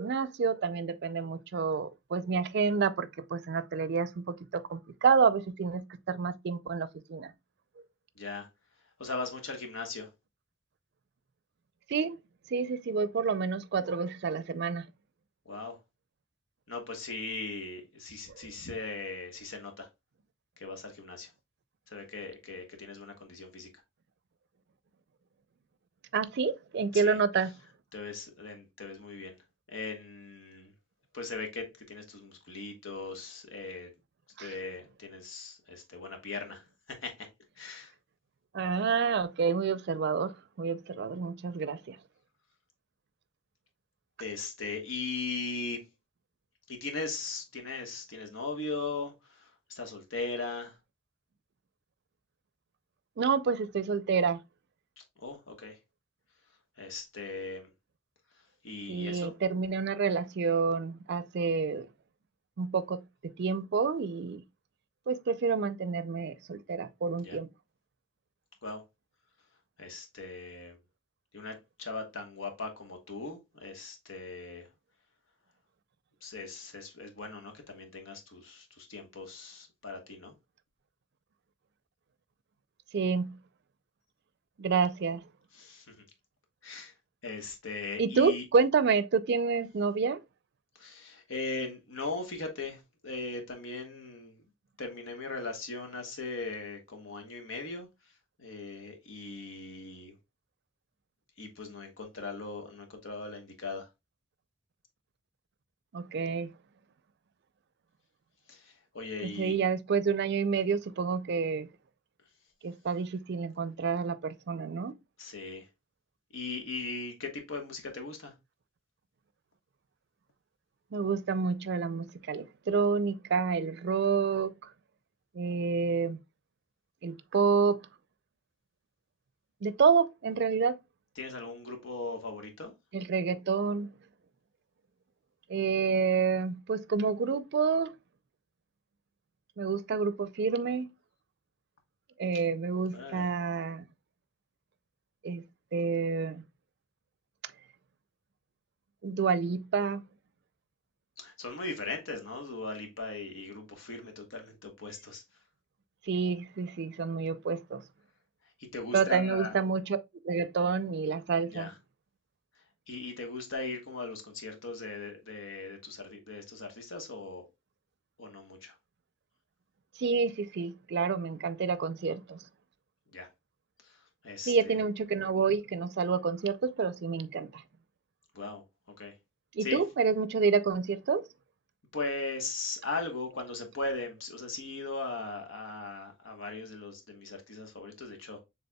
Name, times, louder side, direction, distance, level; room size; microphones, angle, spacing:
voice 1, 0.0-7.3 11.9-12.2 12.5-14.8 26.1-27.5 34.4-34.5 38.5-42.0 53.2-54.4 58.9-61.9 62.6-63.0 63.4-64.4 65.1-67.5 82.9-83.4 84.6-85.2 88.0-90.2 105.9-106.5 109.2-111.7 112.6-114.9 120.9-124.7 125.3-126.2 127.0-127.8 129.6-130.8 132.9-133.9 135.5-137.9 139.6-140.9 142.2-143.8 145.2-145.4 145.7-146.4 149.0-150.0 156.1-157.8 158.9-160.0 160.2-161.7 170.0-172.4 174.5-177.6 179.5-181.2, right 5 dB, 60° right, 0.4 m, -29 dB
voice 2, 8.2-8.5 9.0-10.1 15.4-15.8 16.7-19.9 20.6-21.3 21.9-23.7 26.9-27.2 27.9-29.3 29.7-30.7 31.1-33.9 34.4-36.6 36.9-37.3 37.6-37.9 44.2-45.8 46.7-50.8 55.0-55.8 56.8-57.7 58.6-59.3 67.2-67.4 68.6-68.8 69.8-70.8 71.3-74.7 76.2-80.3 85.5-86.0 86.6-86.9 87.2-88.4 90.8-94.4 94.8-97.9 98.4-100.1 101.4-103.9 108.5-109.6 115.2-115.7 116.3-118.3 131.2-132.7 142.9-143.3 151.2-155.2 158.7-159.5 161.5-161.7 162.9-167.4 168.2-168.7 173.1-173.3 173.8-174.8 178.3-178.6 179.0-179.1 179.6-179.8 181.9-188.4, left 3 dB, 90° left, 1.3 m, -39 dB
6.9 x 3.4 x 2.2 m
head